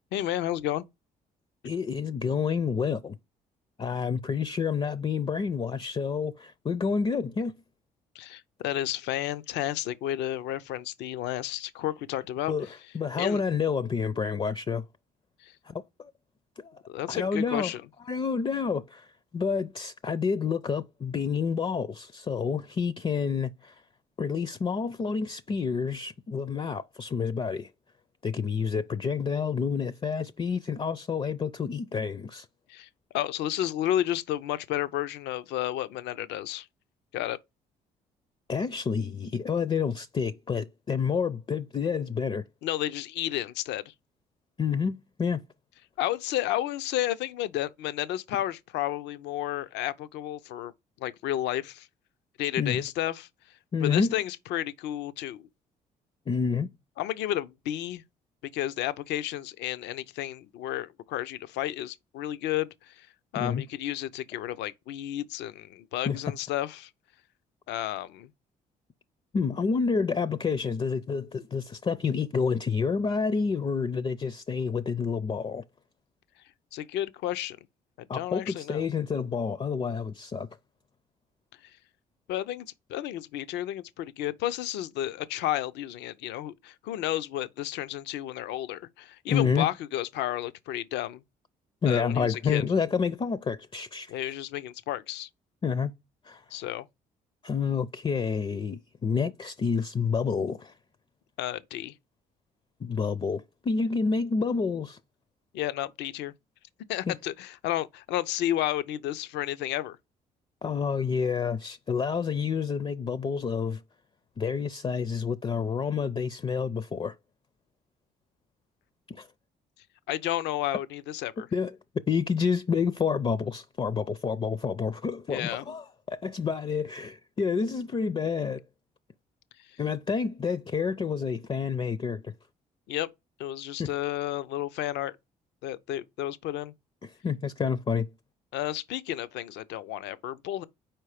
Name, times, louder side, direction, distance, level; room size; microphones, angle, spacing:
voice 1, 0.1-0.8 8.1-12.5 13.2-13.4 15.4-15.5 16.9-17.8 32.7-32.9 33.1-36.7 37.1-37.4 42.6-43.9 46.0-50.7 51.0-51.9 52.4-53.3 53.8-55.5 57.0-58.0 58.5-63.1 63.3-66.9 67.7-68.3 76.7-77.6 78.0-78.8 81.6-81.7 82.3-91.2 91.9-92.6 94.1-95.3 96.5-96.9 101.4-101.9 105.5-106.3 106.9-110.0 120.1-121.5 125.3-125.6 132.9-133.1 133.4-135.2 135.6-136.7 138.5-140.6, left 13 dB, 75° left, 0.5 m, -32 dB
voice 2, 1.6-3.2 3.8-7.5 12.5-12.7 12.9-14.8 15.6-16.1 16.6-16.7 17.1-17.7 18.1-23.8 24.2-27.7 28.2-32.5 38.5-42.4 44.6-45.4 52.6-52.8 53.7-54.2 56.3-56.7 63.4-63.6 66.1-66.2 69.3-75.6 78.1-80.5 89.3-89.7 91.8-94.3 95.6-95.9 96.2-96.4 97.4-100.7 102.8-105.0 107.1-107.2 110.6-113.8 114.4-117.2 119.1-119.3 121.5-128.6 129.8-132.3 133.8-133.9 137.0-138.1, left 5 dB, 30° left, 0.5 m, -29 dB
4.6 x 4.5 x 4.8 m
hypercardioid pair, 55°, 18 cm